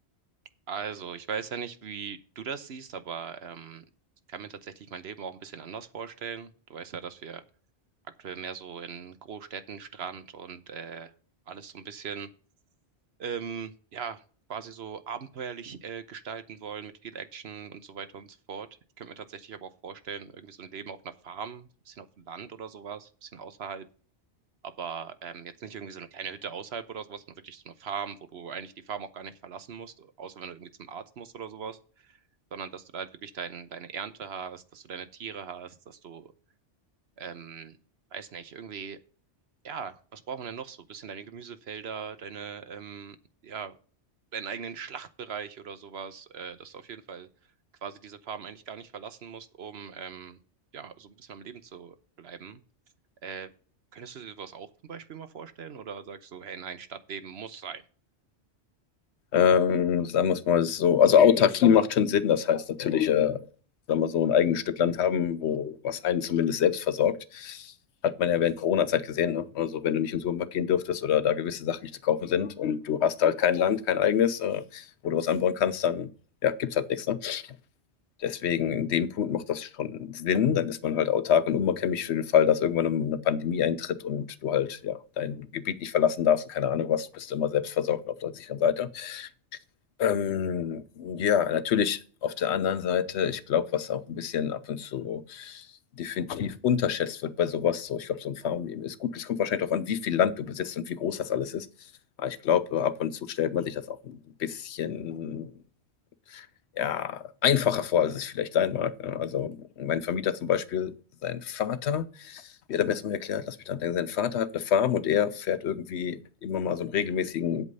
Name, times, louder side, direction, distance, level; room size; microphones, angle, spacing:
voice 1, 0.7-3.8 4.3-7.4 8.2-11.1 11.5-12.3 13.2-14.2 14.5-18.7 19.0-23.8 24.6-32.2 32.5-36.3 37.2-37.8 38.1-39.0 39.6-43.2 43.4-43.8 44.3-47.3 47.8-50.4 50.7-52.6 53.2-53.5 53.9-57.8, right 6 dB, 65° right, 1.1 m, -40 dB
voice 2, 59.3-63.5 63.9-67.7 68.0-76.1 76.4-77.6 78.2-89.3 90.0-95.7 96.0-101.7 102.2-105.5 106.3-106.5 106.8-110.9 111.2-117.7, left 8 dB, 75° left, 1.0 m, -26 dB
8.2 x 7.6 x 5.4 m
omnidirectional pair, 1.2 m